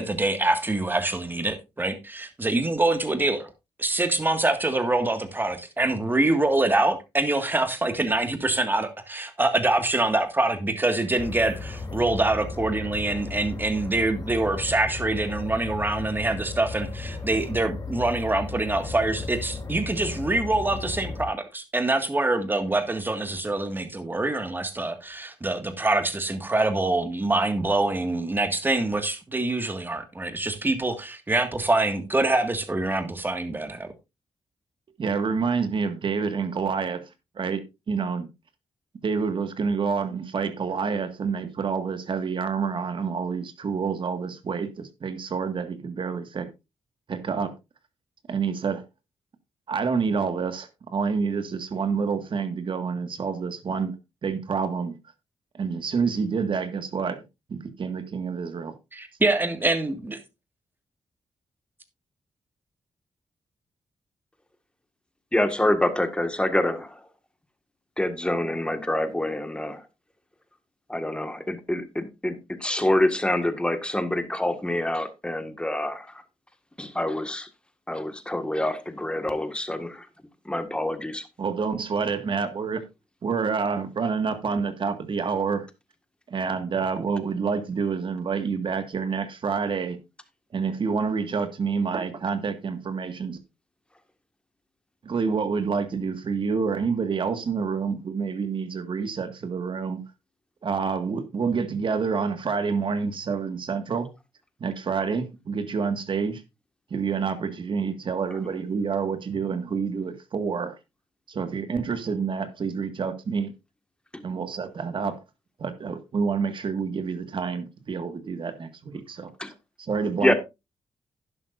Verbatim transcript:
the day after you actually need it, right? Is that you can go into a dealer six months after they rolled out the product and re-roll it out, and you'll have like a ninety percent out, uh, adoption on that product because it didn't get rolled out accordingly, and and and they they were saturated and running around, and they had this stuff, and they they're running around putting out fires. It's you could just re-roll out the same products, and that's where the weapons don't necessarily make the warrior unless the the the product's this incredible, mind-blowing next thing, which they usually aren't, right? It's just people, you're amplifying good habits or you're amplifying bad habits. Yeah, it reminds me of David and Goliath, right? You know, David was going to go out and fight Goliath, and they put all this heavy armor on him, all these tools, all this weight, this big sword that he could barely pick, pick up. And he said, I don't need all this. All I need is this one little thing to go in and solve this one big problem. And as soon as he did that, guess what? He became the king of Israel. Yeah, and and yeah, sorry about that, guys. I got a dead zone in my driveway, and uh, I don't know. It it, it it it sort of sounded like somebody called me out, and uh, I was I was totally off the grid all of a sudden. My apologies. Well, don't sweat it, Matt. We're We're uh, running up on the top of the hour, and uh, what we'd like to do is invite you back here next Friday. And if you want to reach out to me, my contact information is exactly what we'd like to do for you or anybody else in the room who maybe needs a reset for the room. Uh, we'll get together on a Friday morning, seven Central, next Friday. We'll get you on stage, give you an opportunity to tell everybody who you are, what you do, and who you do it for. So if you're interested in that, please reach out to me and we'll set that up. But uh, we want to make sure we give you the time to be able to do that next week. So sorry to block. Yeah.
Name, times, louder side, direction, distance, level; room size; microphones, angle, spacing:
voice 1, 0.0-3.5 3.8-33.9 58.9-60.2, right 2 dB, 20° right, 1.8 m, -25 dB
sound 1, 11.2-21.2, left 4 dB, 35° left, 3.1 m, -35 dB
voice 2, 35.0-37.0 37.3-37.6 37.9-38.3 39.0-46.5 47.1-47.5 48.3-48.8 49.7-53.9 54.2-54.9 55.5-57.2 57.5-58.7 81.4-82.8 83.2-85.7 86.3-90.0 90.5-93.4 95.0-100.0 100.6-104.1 104.6-106.4 106.9-110.7 111.3-113.5 114.2-115.2 115.6-119.3 119.8-120.3, right 5 dB, 55° right, 1.8 m, -28 dB
voice 3, 65.3-67.0 68.0-69.8 70.9-76.1 76.8-77.5 77.9-80.1 80.4-81.2 114.1-114.2 119.4-119.5 120.2-120.3, left 1 dB, 10° left, 1.7 m, -26 dB
11.5 x 11.0 x 2.6 m
cardioid pair, 105°, 11 cm